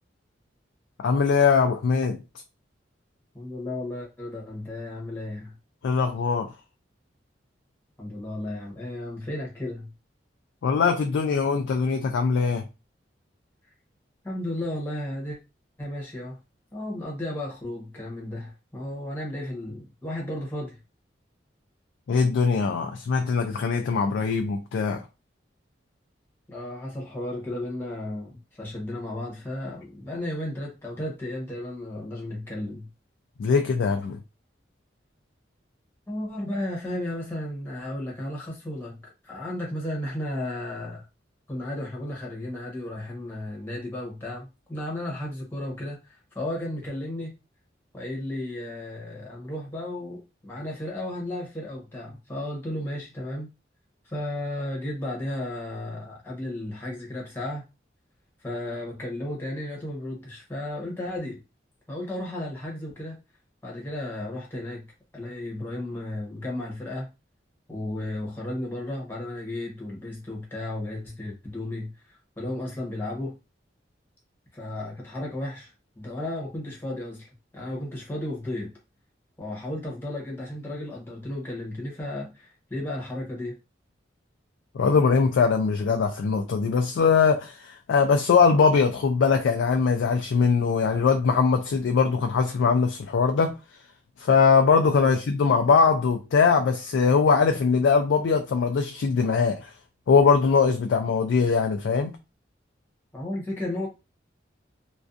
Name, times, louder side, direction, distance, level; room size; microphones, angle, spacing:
voice 1, 1.0-2.2 5.8-6.5 10.6-12.6 22.1-25.0 33.4-34.2 84.7-93.6 94.2-99.7 100.1-102.2, left 5 dB, 85° left, 0.3 m, -21 dB
voice 2, 3.3-5.5 8.0-9.9 14.2-15.4 15.8-16.4 16.7-20.8 26.5-32.9 36.1-41.0 41.5-47.4 47.9-53.5 54.0-57.6 58.4-61.4 61.9-63.2 63.6-64.9 65.1-67.1 67.7-73.3 74.5-78.7 79.4-83.6 103.1-103.9, left 1 dB, 10° left, 0.8 m, -34 dB
2.5 x 2.2 x 2.4 m
head